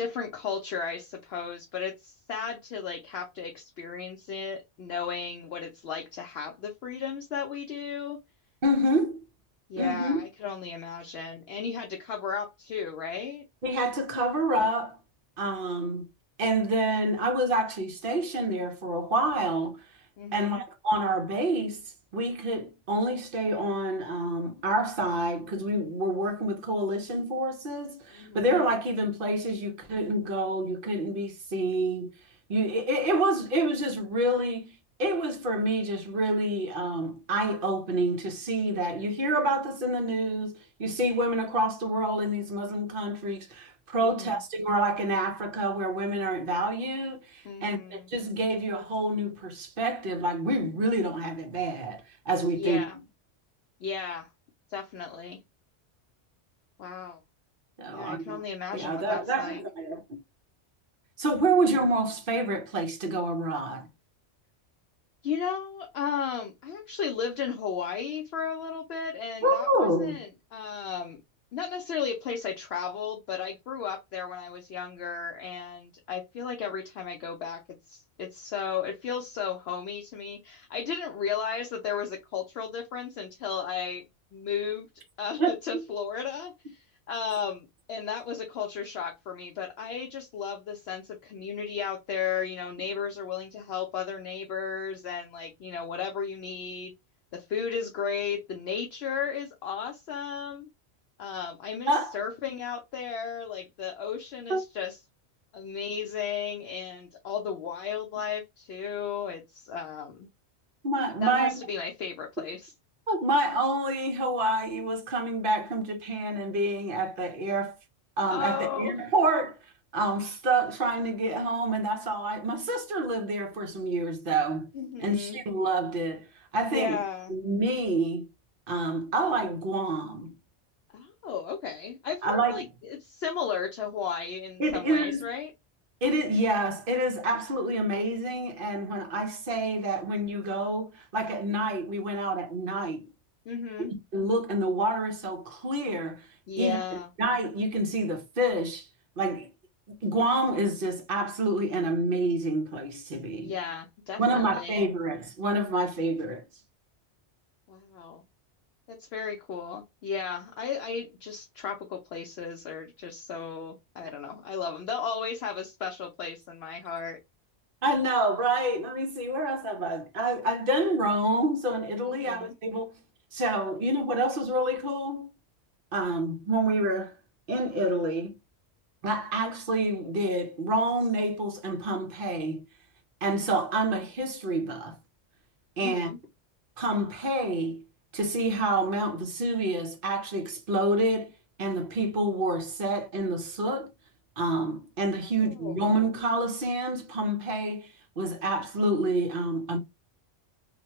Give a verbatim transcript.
different culture, I suppose, but it's sad to like have to experience it knowing what it's like to have the freedoms that we do. Mm-hmm. Yeah, mm-hmm. I could only imagine. And you had to cover up too, right? We had to cover up. Um, and then I was actually stationed there for a while. Mm-hmm. And like on our base, we could only stay on um, our side because we were working with coalition forces. But there were like even places you couldn't go, you couldn't be seen. You, it, it was, it was just really, it was for me just really um, eye-opening to see that you hear about this in the news. You see women across the world in these Muslim countries protesting, or like in Africa where women aren't valued. Mm-hmm. And it just gave you a whole new perspective. Like we really don't have it bad as we think. Yeah, yeah, definitely. Wow. So, yeah, I can only imagine yeah, what that, that's that, like. So where was your most favorite place to go abroad? You know, um, I actually lived in Hawaii for a little bit, and Ooh. that wasn't um, not necessarily a place I traveled, but I grew up there when I was younger, and I feel like every time I go back, it's it's so, it feels so homey to me. I didn't realize that there was a cultural difference until I moved uh, to Florida. Um, and that was a culture shock for me, but I just love the sense of community out there. You know, neighbors are willing to help other neighbors and like, you know, whatever you need. The food is great. The nature is awesome. Um, I miss surfing out there. Like the ocean is just amazing, and all the wildlife too. It's, um, my, that my... has to be my favorite place. My only Hawaii was coming back from Japan and being at the air um, oh. at the airport, um, stuck trying to get home, and that's all I. My sister lived there for some years though, mm-hmm. and she loved it. I think yeah. me, um, I like Guam. Oh, okay. I've heard like, like it's similar to Hawaii in it, some it ways, is, right? It is, yes, it is absolutely amazing. And when I say that when you go, like at night, we went out at night, mm-hmm. look, and the water is so clear. Yeah. At night, you can see the fish. Like Guam is just absolutely an amazing place to be. Yeah, definitely. One of my favorites. One of my favorites. Wow. That's very cool. Yeah, I, I just, tropical places are just so, I don't know, I love them. They'll always have a special place in my heart. I know, right? Let me see, where else have I, I I've done Rome, so in Italy I was able, so you know what else was really cool? Um, when we were in Italy, I actually did Rome, Naples, and Pompeii, and so I'm a history buff, and Pompeii, to see how Mount Vesuvius actually exploded and the people were set in the soot, um, and the huge Roman Colosseums, Pompeii was absolutely um,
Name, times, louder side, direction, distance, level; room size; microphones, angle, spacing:
voice 1, 0.0-8.2 9.7-13.4 20.2-20.6 28.1-28.4 44.0-44.3 47.4-48.1 52.6-53.0 53.8-54.3 54.7-55.4 56.8-57.2 57.9-59.6 65.2-71.2 71.5-77.6 77.9-84.0 84.3-84.9 85.2-96.9 97.3-100.7 101.2-105.0 105.5-110.3 111.2-112.7 118.3-119.0 124.7-125.4 126.7-127.3 130.9-135.5 143.5-143.9 146.5-147.1 153.4-154.8 157.7-158.2 158.9-167.2 172.1-172.5 185.8-186.2 195.4-195.8, left 7 dB, 65° left, 0.7 m, -34 dB
voice 2, 8.6-9.2 9.8-10.2 13.6-15.0 15.4-16.0 16.4-19.8 20.3-21.8 22.1-32.1 32.5-34.6 35.0-52.0 52.3-52.8 57.8-58.4 58.7-60.0 61.2-63.9 69.4-70.2 85.4-85.8 101.9-102.2 104.5-104.6 110.8-111.6 113.1-117.7 118.2-119.6 119.9-124.7 125.0-126.3 126.5-127.0 127.3-128.3 128.7-130.3 132.2-132.6 134.6-135.3 136.0-143.1 144.1-146.3 146.6-148.9 149.2-149.5 149.9-153.5 154.2-156.4 167.8-172.9 173.3-175.3 175.9-177.1 177.5-178.3 179.0-182.6 183.2-185.0 185.8-186.1 186.8-187.8 188.1-191.3 191.6-193.9 194.4-197.9 198.2-199.8, right 1 dB, 55° right, 0.9 m, -28 dB
2.9 x 2.1 x 2.7 m
omnidirectional pair, 1.2 m